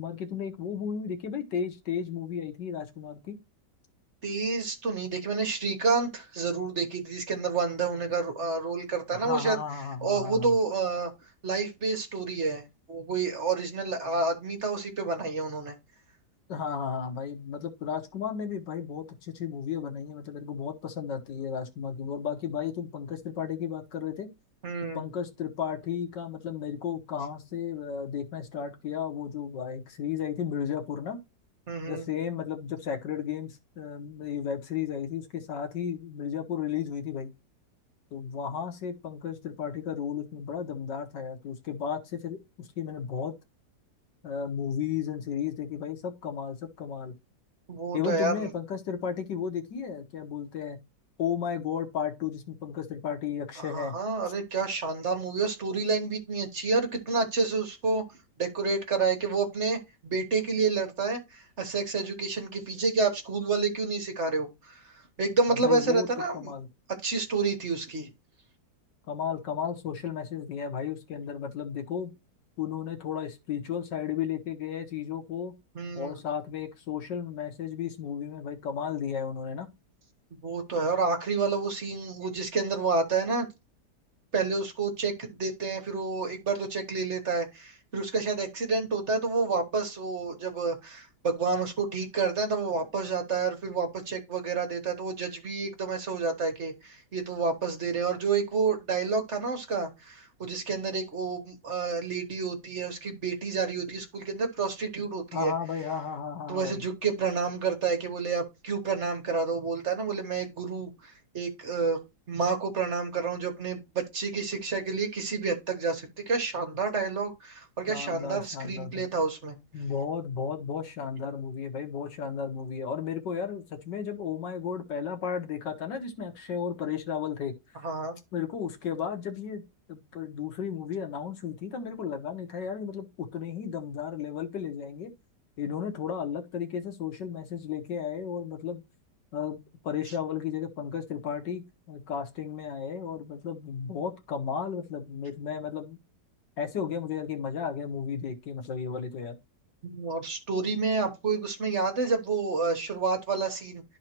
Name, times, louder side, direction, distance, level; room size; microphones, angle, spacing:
voice 1, 0.0-3.4 9.1-10.5 16.5-24.3 24.9-31.2 31.9-37.3 38.1-43.4 44.2-47.1 47.9-50.8 51.2-53.9 65.5-66.1 66.3-66.7 69.1-72.1 72.6-75.5 76.0-79.7 105.3-106.8 117.9-119.1 119.7-127.5 128.3-129.6 129.9-135.1 135.6-138.8 139.3-141.6 141.9-146.0 146.6-149.4, left 7 dB, 85° left, 1.8 m, -34 dB
voice 2, 4.2-9.6 10.0-11.1 11.4-12.6 12.9-15.7 24.6-25.0 31.7-32.1 47.7-48.5 53.6-58.0 58.4-59.8 60.0-64.8 65.2-66.5 66.9-68.1 75.7-76.2 80.3-83.5 84.3-105.5 106.5-110.9 111.3-112.0 112.3-119.5 127.8-128.2 149.9-153.8, right 4 dB, 45° right, 1.4 m, -29 dB
12.0 x 4.0 x 2.9 m
omnidirectional pair, 1.8 m